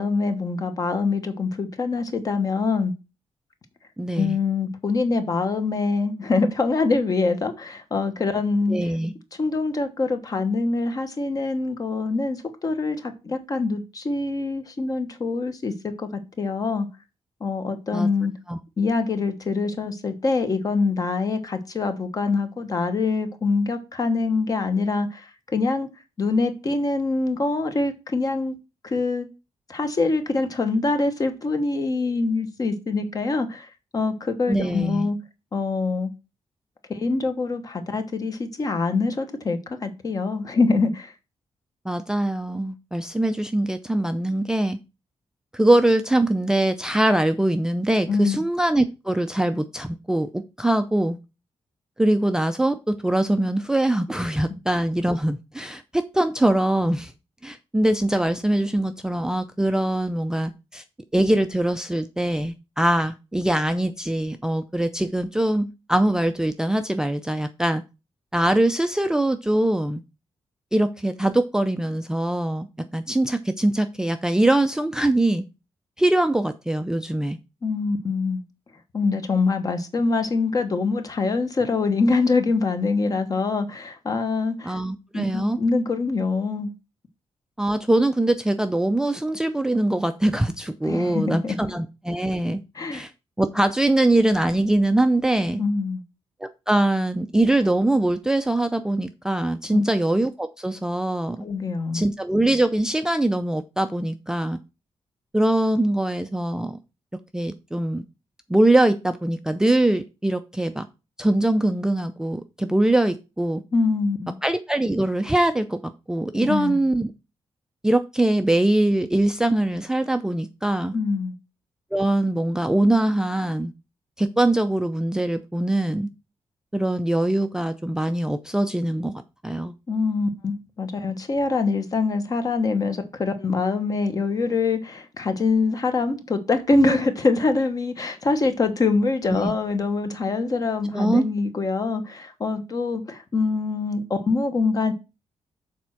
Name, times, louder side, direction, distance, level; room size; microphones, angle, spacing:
voice 1, 0.0-2.9 4.2-8.8 9.3-16.9 17.4-18.3 18.8-25.9 26.2-28.6 28.8-29.3 29.7-35.2 35.5-36.1 36.9-41.1 48.1-48.4 77.6-78.4 78.9-84.8 85.1-86.7 90.8-91.6 92.7-93.0 95.6-96.0 99.7-99.8 101.4-102.1 113.7-114.3 116.4-116.8 120.9-121.3 129.9-144.9, left 3 dB, 35° left, 1.1 m, -24 dB
voice 2, 4.0-4.4 8.7-9.1 17.9-18.1 18.5-18.6 34.5-35.1 41.9-44.8 45.5-51.2 52.0-57.1 57.4-60.8 61.1-67.8 68.3-70.0 70.7-75.4 76.0-77.4 84.6-85.6 87.6-92.6 92.9-93.1 93.4-95.6 96.4-101.4 101.9-104.6 105.3-106.8 107.3-108.0 108.5-110.9 111.2-113.6 114.4-115.8 116.1-117.1 117.8-120.9 121.9-123.7 124.2-126.1 126.7-129.1 129.4-129.7 139.4-139.5 140.9-141.2, right 1 dB, 5° right, 0.4 m, -22 dB
6.9 x 4.3 x 6.0 m
wide cardioid pair, 160°, 10 cm